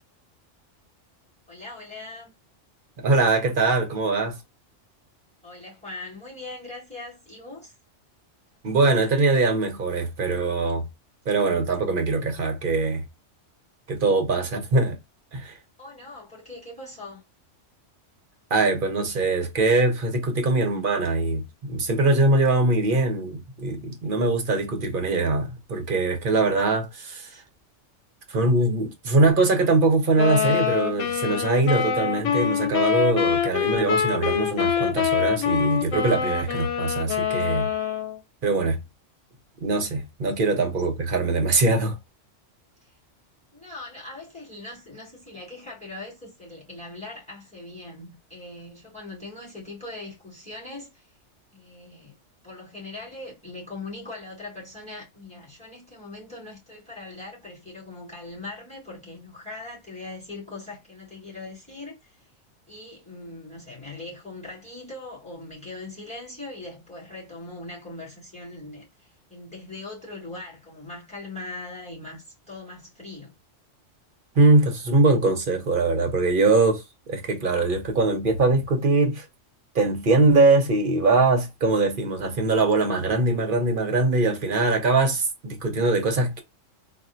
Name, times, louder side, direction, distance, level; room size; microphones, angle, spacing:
voice 1, 1.5-2.3 5.4-7.7 15.8-17.2 42.8-43.0 43.5-51.1 51.5-52.2 52.4-62.3 62.7-73.3, left 2 dB, 5° left, 1.9 m, -40 dB
voice 2, 3.0-4.4 8.6-10.8 11.3-13.0 13.9-15.0 15.3-15.6 18.5-27.4 28.3-37.7 38.4-38.8 39.6-42.0 74.4-79.2 79.7-86.4, right 3 dB, 50° right, 0.8 m, -22 dB
sound 1, 30.2-38.2, left 8 dB, 85° left, 1.0 m, -25 dB
4.1 x 2.5 x 2.4 m
omnidirectional pair, 1.3 m